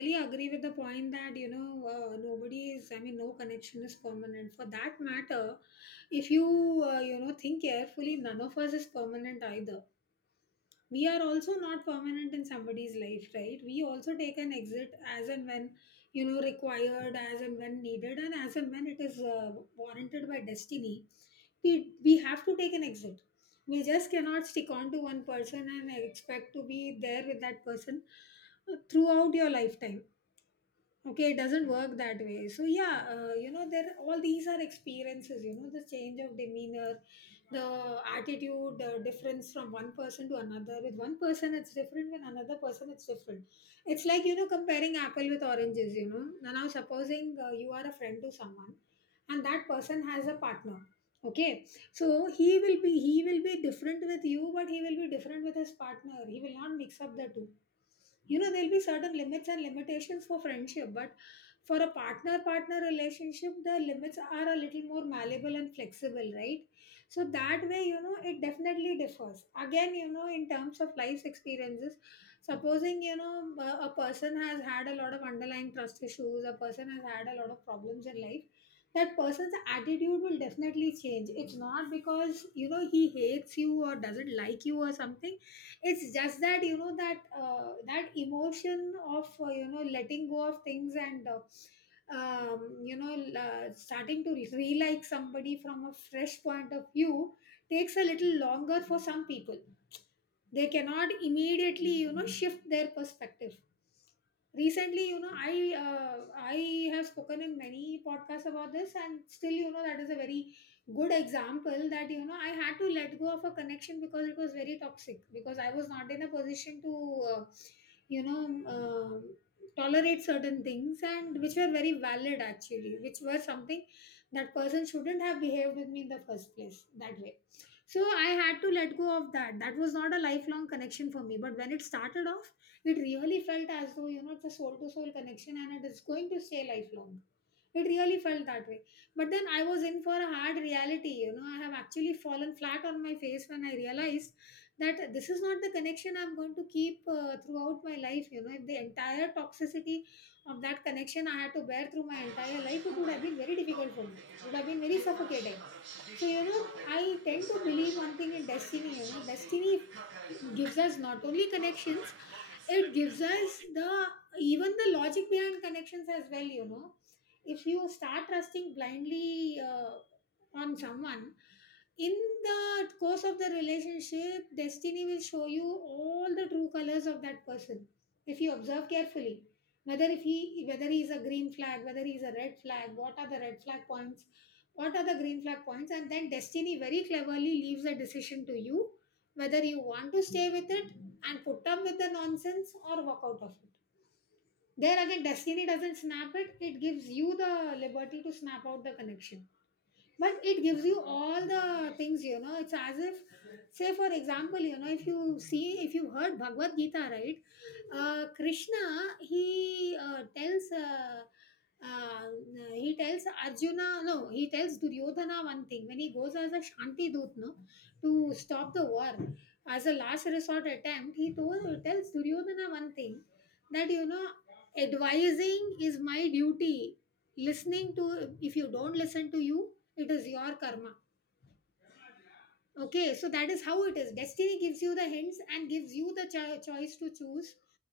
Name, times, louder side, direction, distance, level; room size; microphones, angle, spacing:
voice 1, 0.0-9.8 10.9-15.8 16.1-21.1 21.6-23.1 23.7-30.0 31.0-48.7 49.3-50.9 51.2-57.6 58.3-78.4 78.9-91.7 92.1-99.6 99.9-100.0 100.5-103.6 104.5-117.7 118.1-119.4 119.8-137.2 137.7-155.6 156.2-159.9 160.3-166.9 167.4-170.0 170.5-171.3 171.6-177.9 178.3-179.5 179.9-184.2 184.8-188.9 189.4-193.5 194.8-199.4 200.2-211.3 211.8-223.2 223.7-226.9 227.4-229.7 230.0-230.9 231.8-232.5 232.8-237.5, left 4 dB, 55° left, 0.4 m, -35 dB
sound 1, 152.1-163.6, right 4 dB, 90° right, 0.6 m, -47 dB
6.1 x 2.4 x 2.8 m
head